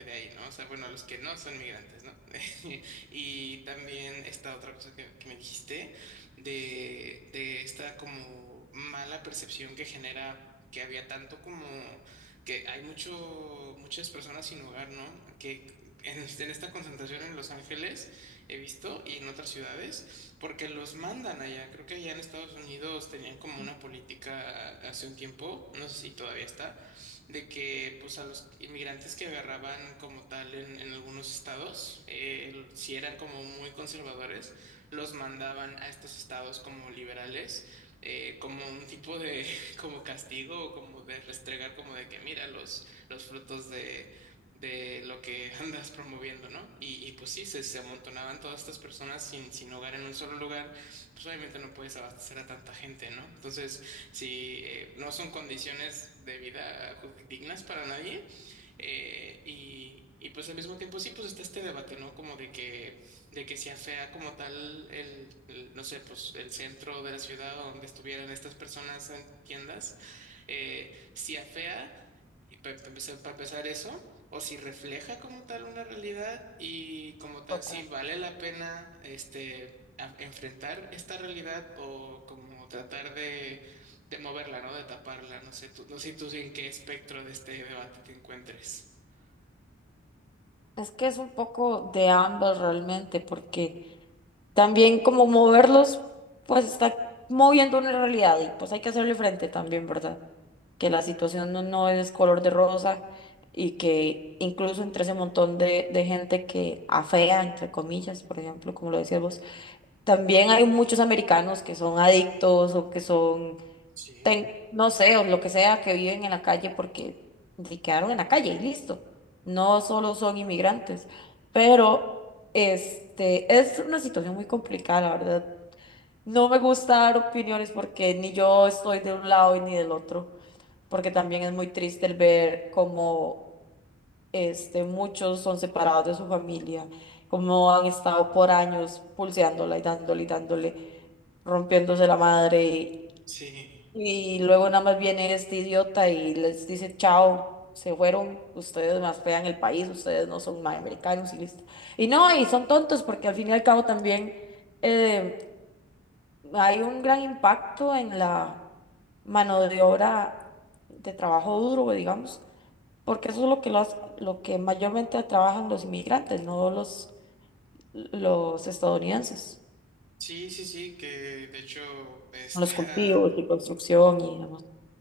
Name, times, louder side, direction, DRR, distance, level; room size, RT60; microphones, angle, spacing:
voice 1, 0.0-10.4 10.7-72.1 72.6-74.0 74.3-79.7 80.0-88.8 114.0-114.4 143.3-143.9 170.2-173.2, right 4 dB, 40° right, 4 dB, 3.2 m, -41 dB
voice 2, 90.8-93.7 94.6-96.0 96.5-97.0 97.3-100.2 100.8-103.0 103.6-104.1 104.4-109.7 110.1-113.5 114.2-114.5 114.7-117.1 117.6-119.0 119.5-121.3 121.5-122.1 122.5-122.8 123.2-125.4 126.3-130.2 130.9-133.3 134.3-136.9 137.3-140.7 141.5-142.9 143.9-147.4 147.8-154.3 154.8-155.3 156.4-158.6 159.3-160.3 161.0-162.3 163.1-163.9 164.2-167.0 167.9-169.5 172.5-174.6, left 2 dB, 25° left, 8 dB, 1.4 m, -23 dB
29.0 x 28.5 x 6.4 m, 1.0 s
head